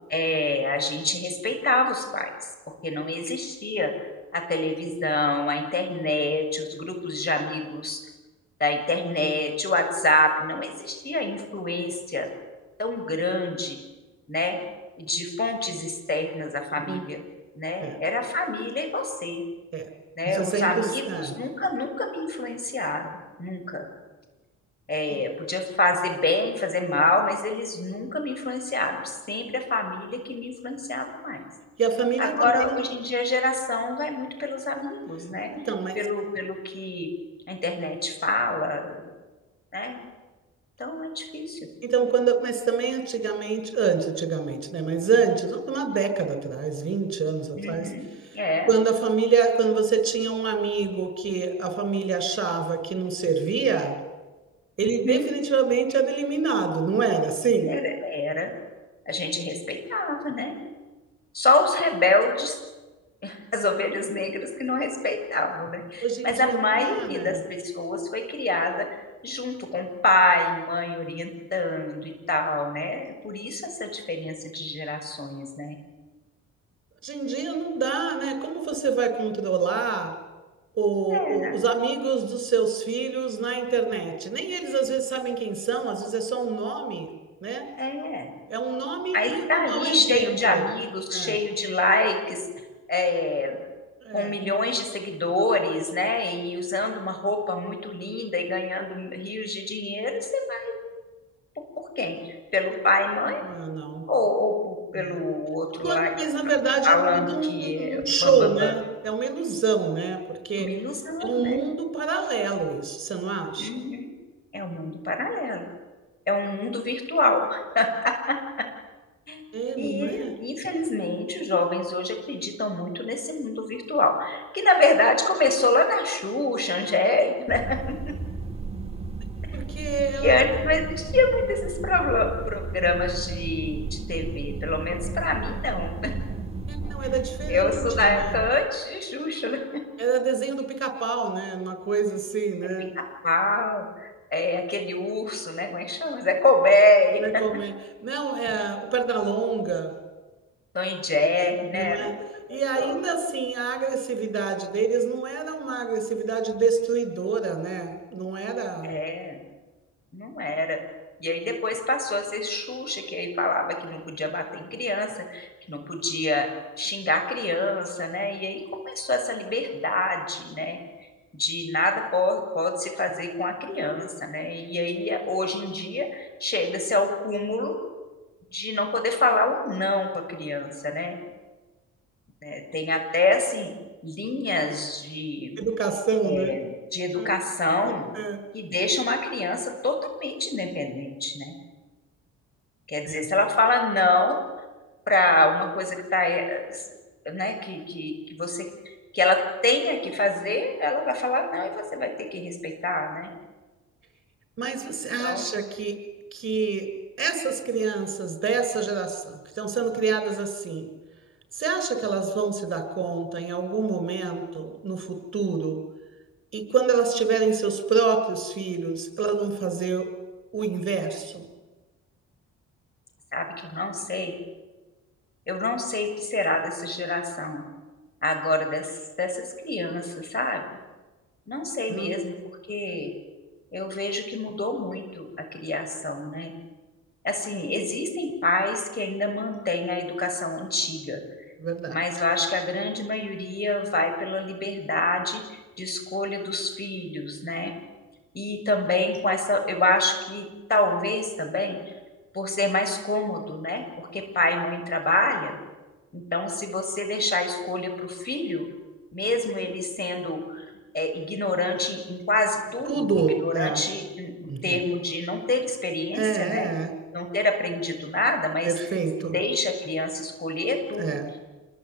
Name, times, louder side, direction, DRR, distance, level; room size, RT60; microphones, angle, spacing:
voice 1, 0.1-2.3 2.8-3.9 4.3-8.0 8.6-12.3 12.8-13.8 14.3-14.6 15.0-17.2 17.6-19.4 20.2-23.9 24.9-31.4 32.2-35.5 36.0-37.1 37.5-39.1 39.7-40.1 40.8-41.6 47.6-48.0 48.3-48.7 54.8-55.3 57.6-58.5 59.1-60.5 61.3-62.6 63.2-75.8 81.1-81.5 87.8-88.3 89.1-92.4 92.9-93.6 94.1-100.7 101.8-103.4 104.1-106.1 106.8-108.7 110.6-111.7 113.6-114.1 114.5-115.6 116.3-118.7 119.3-119.4 119.8-128.2 130.2-136.1 137.2-139.8 143.0-147.4 150.7-153.0 158.8-159.4 160.1-160.8 161.2-166.5 166.8-170.8 171.4-177.8 178.5-181.2 182.4-183.7 184.0-185.6 186.2-188.1 188.5-191.5 192.9-194.4 195.1-196.8 197.3-203.3 205.2-205.4 223.3-224.4 225.5-227.6 228.2-229.3 229.6-230.6 231.5-232.3 232.7-233.1 233.7-236.5 237.2-241.2 241.9-247.7 248.3-251.9 252.3-255.6 256.1-258.7 259.1-266.7 267.1-268.7 269.2-271.4, left 2 dB, 30° left, 7 dB, 7.4 m, -26 dB
voice 2, 20.2-21.4 25.1-25.2 31.8-32.8 35.5-36.0 41.8-47.9 48.2-48.3 48.7-54.0 54.8-57.8 66.0-67.4 77.0-80.2 80.7-87.1 87.4-87.7 88.5-90.6 91.1-91.3 94.0-94.3 103.4-104.0 104.9-105.2 105.7-110.7 111.2-113.8 119.5-120.3 129.5-130.4 136.7-138.2 140.0-142.9 147.2-147.7 148.0-150.0 151.7-152.1 152.5-159.0 185.6-186.5 187.2-187.3 187.8-188.4 193.0-193.2 204.6-206.0 206.3-206.9 207.2-210.9 211.6-215.8 216.5-220.1 220.5-221.5 231.9-232.1 241.6-242.0 262.9-263.8 264.5-264.8 266.1-266.9 268.6-269.3 271.0-271.3, right 6 dB, 40° right, 8 dB, 6.9 m, -26 dB
sound 1, 127.5-138.5, right 4 dB, 20° right, 3.0 m, -33 dB
28.0 x 22.0 x 9.7 m, 1.2 s
cardioid pair, 90°, 30 cm